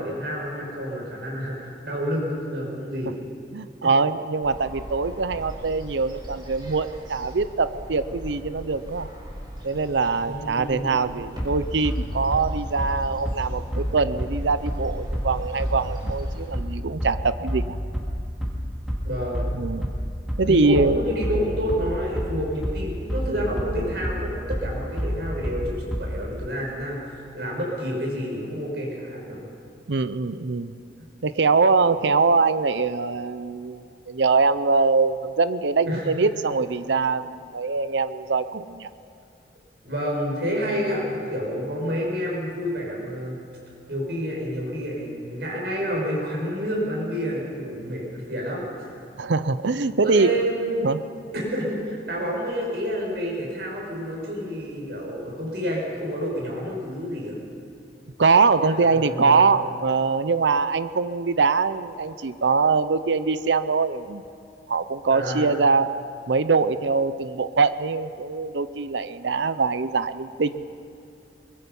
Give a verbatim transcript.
Ờ, nhưng mà tại vì tối cứ hay on tê nhiều nên toàn về muộn, chả biết tập tiệc cái gì cho nó được nữa. Thế nên là chả thể thao thì đôi khi thì có đi ra, hôm nào mà cuối tuần thì đi ra đi bộ vòng hai vòng thôi, chứ làm gì cũng chả tập cái gì cả. Ừ. Thế thì đi bộ tốt nói phù hợp nhịp tim, thực ra là thể thao, tất cả các cái thể thao đều cho sức khỏe, thực ra làm bất kỳ cái gì cũng ok cả. Ừ ừ ừ. Thế khéo khéo anh lại nhờ em hướng dẫn cái đánh tennis xong rồi thì ra mấy anh em roi cùng nhỉ? Vâng, thế hay ạ, kiểu có mấy anh em vui vẻ mà nhiều khi nhiều khi ngại ngay vào mấy quán nước quán bia mệt thiệt lắm. Thế thì hả? Đá bóng chứ, ý là về thể thao nói chung thì kiểu công ty anh không có đội nhóm thứ gì được. Có, ở công ty anh thì có, ờ, nhưng mà anh không đi đá, anh chỉ có đôi khi anh đi xem thôi. Họ cũng có à. chia ra mấy đội theo từng bộ phận ấy, đôi khi lại đá vài cái giải linh tinh.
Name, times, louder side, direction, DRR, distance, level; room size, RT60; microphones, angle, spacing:
voice 1, 0.0-3.2 3.8-3.9 10.3-10.9 19.0-19.5 20.4-29.4 31.9-32.1 35.9-36.1 39.8-43.4 43.9-48.9 50.0-50.9 51.3-57.3 58.6-59.5 65.1-65.5, equal, 65° right, -2 dB, 6.2 m, -29 dB
voice 2, 3.5-9.1 9.6-17.8 19.6-19.9 20.4-21.0 29.9-30.7 31.2-38.9 49.2-50.4 50.8-51.0 58.2-64.2 64.7-66.0 66.3-70.6, right 4 dB, 80° right, 13 dB, 0.7 m, -23 dB
sound 1, 4.4-16.5, equal, 25° right, 4.0 m, -40 dB
Bass drum, 11.4-26.4, equal, 5° right, 2.7 m, -29 dB
23.0 x 21.0 x 5.5 m, 2.5 s
head